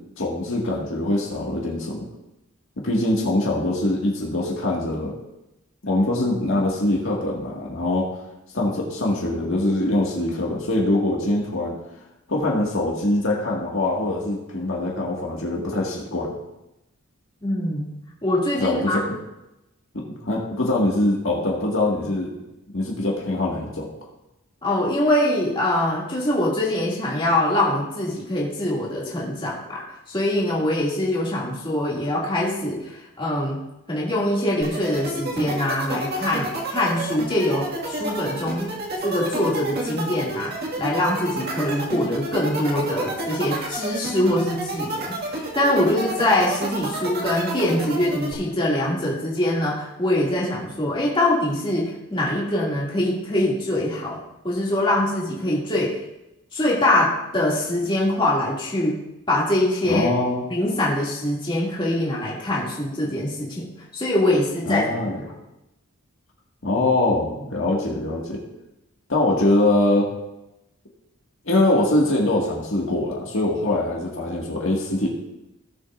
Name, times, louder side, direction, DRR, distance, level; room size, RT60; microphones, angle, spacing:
voice 1, 0.2-2.1 2.8-5.1 5.8-8.1 8.5-11.7 12.3-16.3 18.6-19.1 19.9-22.3 22.7-23.9 59.9-60.5 64.7-65.2 66.6-68.4 69.1-70.1 71.4-75.1, left 1 dB, 60° left, -3 dB, 2.0 m, -23 dB
voice 2, 17.4-17.9 18.2-19.0 24.6-33.6 33.9-38.7 39.0-54.2 54.4-56.0 56.5-59.0 59.3-60.1 60.5-63.7 63.9-64.8, left 1 dB, 25° left, -6 dB, 2.5 m, -23 dB
sound 1, 34.6-48.3, right 1 dB, 45° right, 2.0 m, -29 dB
17.0 x 7.4 x 2.6 m, 0.92 s
head